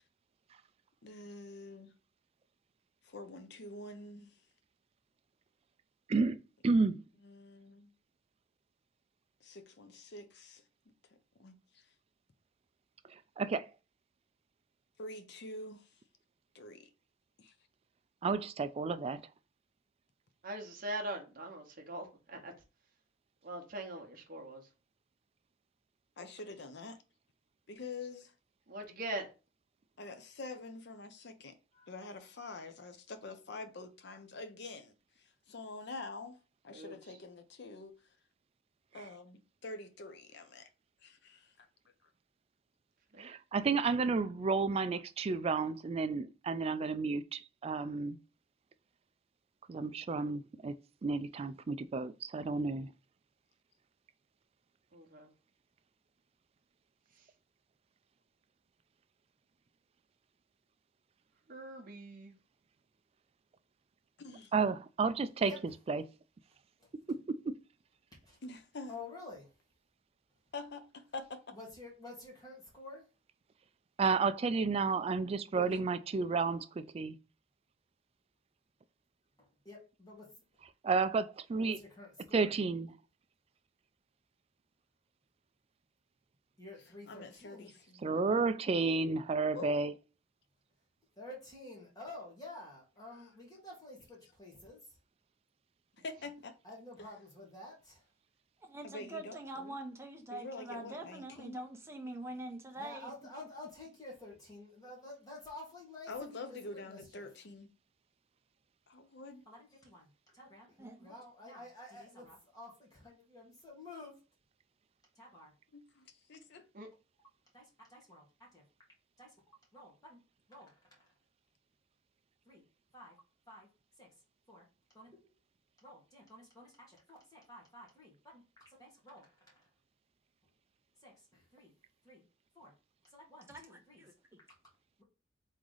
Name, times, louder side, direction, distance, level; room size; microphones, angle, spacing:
voice 1, 1.0-1.9 3.0-4.4 7.2-7.9 9.4-10.6 11.4-11.9 15.0-15.9 16.5-16.9 17.4-17.5 26.2-27.0 27.7-28.3 30.0-31.6 31.9-37.9 38.9-40.7 41.0-41.7 64.2-64.5 68.4-69.0 70.5-71.6 75.5-75.8 87.1-88.1 89.5-89.8 96.0-96.5 98.8-99.8 100.3-101.6 106.1-107.7 108.9-109.4 115.7-116.6, left 2 dB, 60° left, 0.6 m, -46 dB
voice 2, 6.1-7.0 13.1-13.7 18.2-19.2 43.2-48.2 49.7-52.9 64.5-65.5 65.9-66.0 67.1-67.6 74.0-77.2 80.8-81.8 82.3-82.9 88.0-89.9, right 4 dB, 30° right, 0.3 m, -32 dB
voice 3, 20.4-22.5 23.4-24.7 28.7-29.3 36.7-37.0 43.1-43.3 54.9-55.3 61.5-62.3 116.7-116.9, right 1 dB, 45° right, 1.0 m, -42 dB
voice 4, 68.9-69.5 71.5-73.1 79.4-80.3 81.6-82.5 86.6-87.7 91.2-95.0 96.6-98.0 102.8-107.3 109.5-110.0 110.4-110.7 111.0-114.2 115.1-115.5 117.5-118.6 119.2-119.3 119.7-120.2 120.5-121.1 122.4-122.6 122.9-123.2 123.5-123.7 124.0-124.1 124.5-124.7 124.9-125.3 125.8-128.4 128.7-129.3 129.5-129.6 131.0-131.7 132.0-132.2 132.5-132.7 133.0-134.0, left 2 dB, 20° left, 1.6 m, -51 dB
voice 5, 98.6-103.1 103.4-103.5 110.8-110.9 133.5-134.1, right 1 dB, 15° right, 0.8 m, -44 dB
3.6 x 3.2 x 3.9 m
head